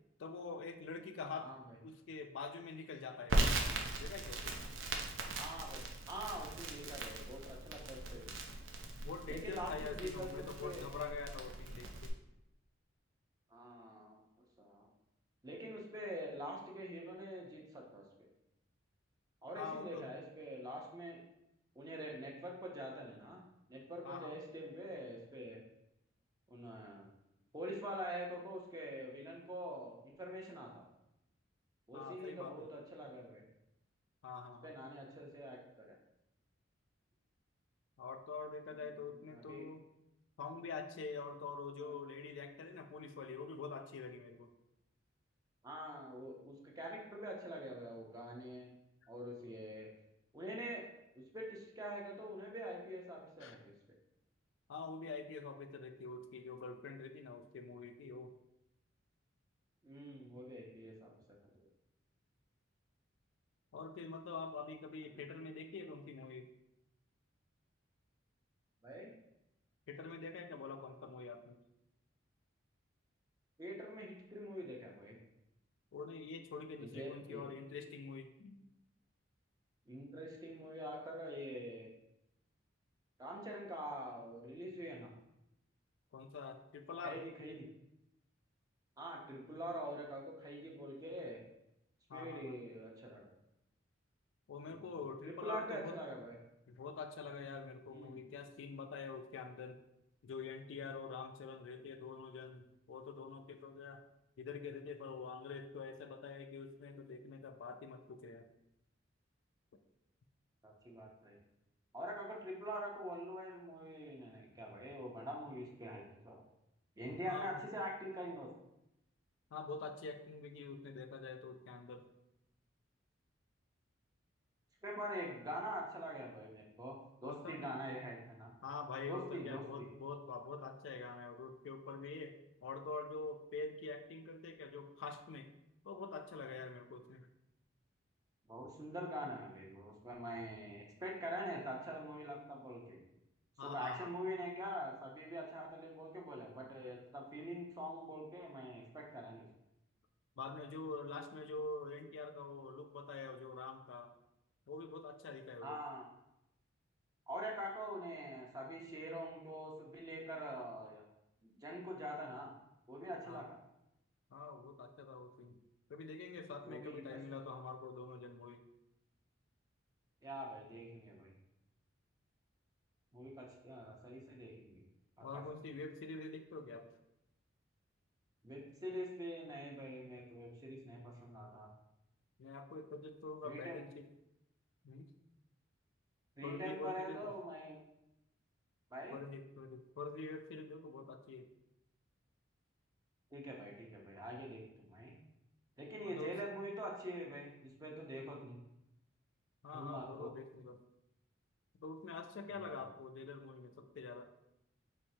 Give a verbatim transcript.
तब वो एक लड़की का हाथ हाँ उसके बाजू में निकल जाता है। देखा क्या? हाँ हाँ वो देखा है, बहुत अच्छा लगता है। बहुत डेंजर था यार, मैं तो बहुत घबरा गया था वो सीन देख के। हाँ अच्छा, लेकिन उसपे लास्ट के हीरो ने जीत सकता उसपे। और हाँ ऐसे वो तो। देखा है इसपे लास्ट में उन्हें नेटवर्क पर जाता है ना, नेटवर्क पर हाँ हाँ। जाए इस टाइम पे इस पे उन पुलिस वाला है को, को उसके विलन को इंफॉर्मेशन आता। वो हाँ सीन सही देखा, बात है। बहुत अच्छा लगा रे। हाँ हाँ उसपे हाँ। नानी अच्छे से एक्ट करे। और तो और देखा जाए तो हम्म, उसमें तो अभी सॉन्ग भी अच्छे है, और तो और वो जो लेडीज एक्टर है ना पुलिस वाली, वो भी बहुत अच्छी लगी मेरे को। हाँ वो उसका कैरेक्टर भी अच्छा लगेगा, वो गाने और उस ये उन्हें ने उस पे ट्विस्ट क्या है तो उन्हें भी आईपीएस ऑफिसर रहते उस पे। हाँ वो भी आईपीएस ऑफिसर रहती है, उसकी जो गर्लफ्रेंड रहती है ना उसके मूवी की वो। हम्म वो भी आईपीएस ऑफिसर रहते। और फिर मतलब आप अभी कभी थिएटर में देखी है कौन सी मूवी? भाई थिएटर में देखा है क्या, बोला कौन सा मूवी आपने? थिएटर में हिट थ्री मूवी देखा है भाई। वो नहीं, ये छोड़ के दूसरी कौन सी और इंटरेस्टिंग मूवी? इंटरेस्टिंग मूवी आकर ये रामचरण का रिलीज हुई है ना, कौन सा, ट्रिपल आर? खैदी खैदी। हाँ ट्रिपल आर और एक आपको खैदी बोल के, हाँ इसमें हाँ हाँ। भी अच्छा लगा। वो मेरे को ट्रिपल ट्रिपल आर आर भी तो अच्छा लगा भाई। बहुत बहुत अच्छा लगा यार मेरे को। मूवी हम्म क्या सीन बताया उसके अंदर, जो एनटीआर और रामचरण रहते हैं दोनों जन, वो तो दोनों के तो क्या इधर के रहते, पर वो अंग्रेज को ऐसा बताया है कि उसमें तो देखने का बात ही मत पूछे यार। अच्छी बात भाई। और एक अगर ट्रिपल आर को वर्ल्ड वाइड मूवी नहीं क्या भाई, वो बड़ा मूवी इस पे है तो एनटीआर ने अच्छे हाँ से एक्टिंग करी ना उसमें। हाँ, बहुत अच्छी एक्टिंग भी की उसने देखा जाए तो उसके अंदर। उस पे पर एक गाना अच्छा लगा भाई मेरे को, कौन सा? दोस्ती गाना एक है ना। हाँ भाई वो तो दोस्ती क्या बहुत दोस्ती। बहुत बहुत अच्छा है गाना है, और उसके ऊपर भी ये, और तो और जो पैर की एक्टिंग करते हैं क्या जो फास्ट में, वो बहुत अच्छा लगा यार मेरे को उसमें। बहुत सुंदर गाना है भाई वो, उसमें मैं एक्सपेक्ट करा नहीं था अच्छा मूवी लगता बोल के। हाँ सब हाँ एक्शन हाँ। मूवी नहीं क्या, सभी भी अच्छा था नहीं बोल के बोले, बट तब फीलिंग सॉन्ग बोल के मैं एक्सपेक्ट करा नहीं। बाद में जो लास्ट में जो एनटीआर का वो लुक बताया जो राम का, वो भी बहुत अच्छा दिखा है वो। हाँ और एक काका उन्हें सभी शेरों को सभी लेकर अ, जंग को जाता ना, वो भी अच्छा हाँ लगा। हाँ, वो बहुत अच्छा था वो सीन। कभी देखेंगे साथ वो में, भी कभी टाइम मिला इंटरेस्टिंग। तो हमारे को दोनों जन मूवी। या भाई देखेंगे भाई, मूवी का अच्छा- सही से देखेंगे और कौन आकाश। सी वेब सीरीज देखते हो क्या आप? वेब सीरीज पे नहीं भाई, मेरे को वेब सीरीज नहीं पसंद आता। मैं आपको एक सजेस्ट करूंगा, फ्री टाइम बैलेंसिंग। फ्री फर्जी टाइम पर फर्जी है देखो। तो मैं भाई। फर्जी फर्जी फर्जी वेब सीरीज देखो, बहुत अच्छी है। ठीक है भाई, ठीक है भाई, आगे देखते हैं भाई। लेकिन ये मतलब जेलर मूवी तो अच्छी है भाई, इस पे तो देखो तुम। हाँ तुम हाँ, आपको जरूर देखूंगा। तो उसमें अच्छा क्या लगा हम्म, आपको जेलर मूवी में सबसे ज्यादा?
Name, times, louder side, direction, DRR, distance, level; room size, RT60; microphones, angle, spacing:
voice 1, 0.2-1.5 1.8-3.6 4.0-4.6 9.0-12.1 19.5-20.1 24.0-24.4 31.9-32.5 34.2-34.7 38.0-39.8 40.4-44.5 53.4-53.6 54.7-58.3 63.7-66.5 69.9-71.6 75.9-78.6 86.1-87.2 92.1-92.6 94.5-96.0 96.7-99.8 100.2-104.0 104.4-108.5 117.3-117.6 119.5-122.1 127.2-127.7 128.6-132.4 132.6-135.5 135.8-137.3 143.6-144.1 150.4-154.1 154.7-155.8 163.2-163.4 164.3-165.6 165.9-168.7 175.2-176.9 182.4-184.1 184.8-185.1 186.4-187.3 189.1-191.5 196.0-196.4 199.6-200.8 201.8-204.3, left 4 dB, 75° left, 8 dB, 0.4 m, -46 dB
Crackle, 3.3-12.1, right 2 dB, 90° right, 0.6 m, -39 dB
voice 2, 5.4-8.3 9.3-10.9 13.5-14.2 14.6-14.9 15.4-18.0 19.4-21.2 21.8-23.4 23.7-25.6 26.5-27.1 27.5-30.8 31.9-33.4 34.6-36.0 39.3-39.6 41.8-41.9 45.6-48.7 49.1-49.9 50.3-50.8 51.3-53.7 59.8-61.1 61.5-61.7 65.1-65.2 68.8-69.1 73.6-75.2 76.8-77.4 79.9-81.9 83.2-85.1 87.0-87.7 89.0-91.4 92.1-93.3 94.7-94.9 95.2-96.4 97.9-98.2 110.6-111.4 111.9-116.4 117.0-118.5 124.8-126.9 127.2-128.5 129.1-129.6 138.5-143.0 143.6-149.5 155.6-156.1 157.3-161.0 161.4-162.5 162.9-163.6 166.6-167.2 170.2-171.3 173.1-174.8 175.2-175.4 178.4-181.7 183.4-183.8 186.4-187.8 188.9-189.2 193.3-195.2 195.8-198.6 199.7-200.3, equal, 20° right, 0 dB, 0.7 m, -45 dB
4.5 x 3.1 x 2.7 m, 0.84 s
head